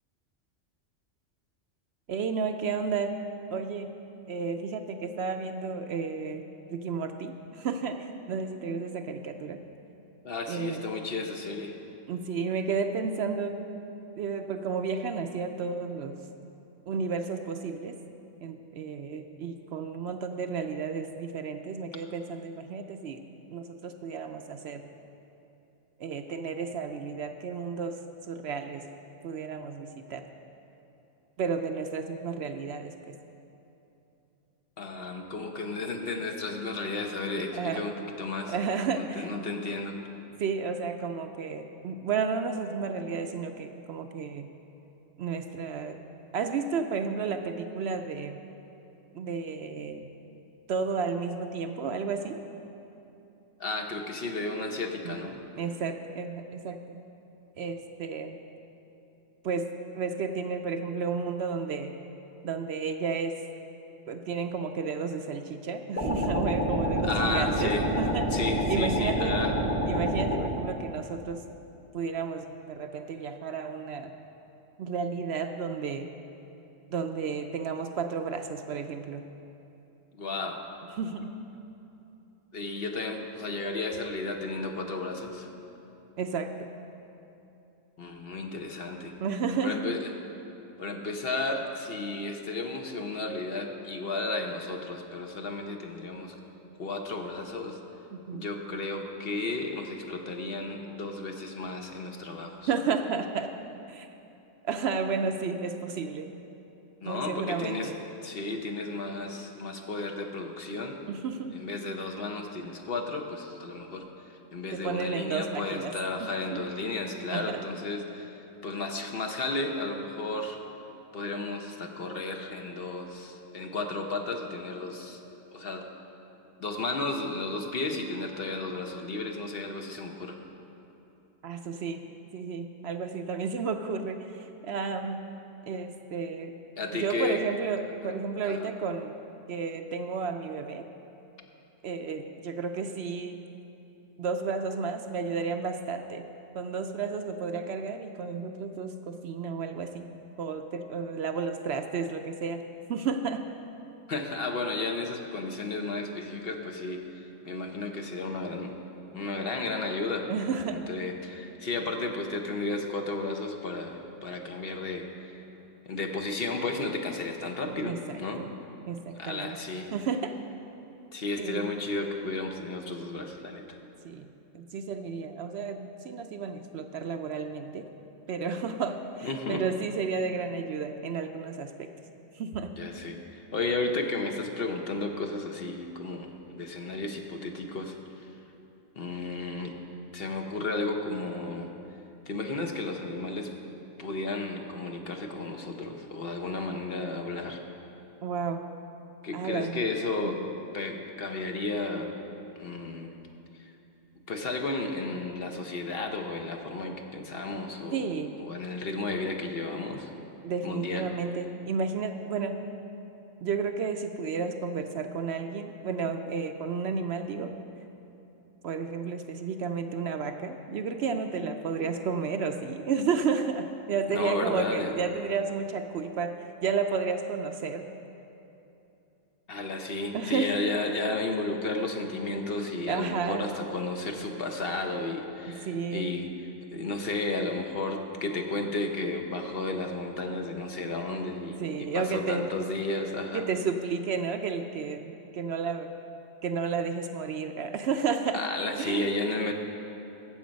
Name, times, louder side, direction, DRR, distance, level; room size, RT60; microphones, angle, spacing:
voice 1, 2.1-3.1 3.5-3.9 4.3-6.4 6.7-9.6 10.5-10.9 12.1-13.5 14.2-16.2 16.9-18.0 18.4-23.2 23.5-24.9 26.0-28.0 28.3-28.8 29.2-30.2 31.4-33.2 37.5-37.8 38.5-39.3 40.4-44.5 45.2-46.0 46.3-48.4 49.1-50.1 50.7-52.4 55.0-55.3 55.6-57.0 57.6-58.4 59.4-59.7 59.9-61.9 62.4-63.3 64.1-68.2 68.7-69.4 69.9-71.4 71.9-74.1 74.8-76.1 76.9-79.2 81.0-81.3 86.2-86.5 89.2-89.9 98.1-98.5 102.7-103.5 103.9-104.1 104.6-106.3 107.0-107.9 111.1-111.6 114.7-115.9 116.2-116.6 117.3-117.6 131.4-132.0 132.3-135.2 135.7-136.6 137.0-139.1 139.5-140.8 141.8-143.5 144.2-146.2 146.5-150.1 150.4-152.6 152.9-153.4 160.3-160.9 167.6-168.5 168.9-169.6 169.9-170.3 171.4-171.7 174.0-174.3 174.5-177.9 178.3-181.9 182.3-182.7 198.2-198.6 199.3-199.8 200.2-200.5 207.9-208.4 210.4-212.6 213.4-217.5 218.6-226.3 226.6-227.8 230.1-230.5 232.8-233.5 235.6-236.1 241.6-242.5 243.3-245.9 246.4-248.4 248.8-249.1, right 5 dB, 65° right, 7 dB, 0.7 m, -32 dB
voice 2, 10.2-11.7 34.8-38.5 38.9-39.9 53.6-55.4 67.0-67.9 68.3-69.5 80.1-80.6 82.5-85.5 88.0-89.1 89.6-90.1 90.8-96.3 96.8-97.8 98.3-102.7 107.0-107.9 108.2-111.0 111.5-114.1 114.5-120.6 121.1-125.2 125.5-125.8 126.6-130.4 136.8-137.4 138.0-138.1 138.4-138.7 154.1-158.7 159.1-160.3 160.7-165.5 165.8-168.4 169.2-169.9 171.1-173.8 179.2-179.6 182.8-187.9 189.0-189.7 190.1-191.7 192.3-193.5 194.0-197.6 199.2-200.4 200.7-202.1 202.6-203.1 203.6-203.7 204.3-208.0 208.4-210.1 210.6-211.1 224.1-224.9 229.5-236.3 236.7-243.5 248.3-249.5, left 3 dB, 55° left, 3 dB, 1.0 m, -33 dB
sound 1, 66.0-70.4, equal, 15° left, 1.2 m, -28 dB
14.5 x 7.2 x 5.2 m, 2.9 s
omnidirectional pair, 1.3 m